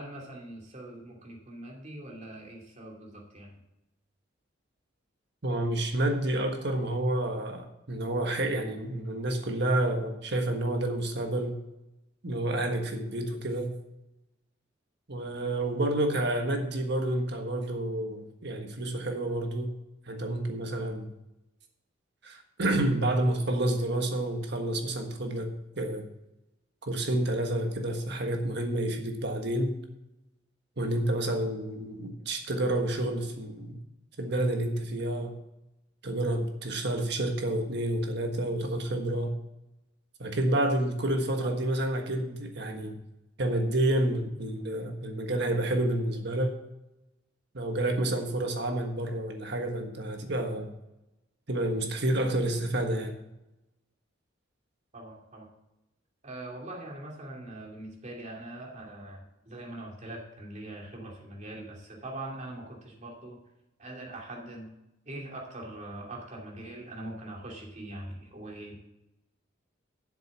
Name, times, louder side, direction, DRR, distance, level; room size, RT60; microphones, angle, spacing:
voice 1, 0.0-3.6 41.4-41.6 54.9-55.5 56.2-63.4 63.8-64.7 65.1-68.7, right 1 dB, 40° right, -1 dB, 2.6 m, -42 dB
voice 2, 5.4-11.6 12.2-13.7 15.1-19.7 20.1-21.1 22.2-25.5 25.8-26.1 26.9-29.8 30.8-33.8 34.2-35.3 36.0-39.3 40.2-42.9 43.4-46.5 47.5-50.7 51.5-53.1, right 1 dB, 60° right, 4 dB, 1.5 m, -29 dB
7.7 x 7.4 x 7.4 m, 0.90 s
head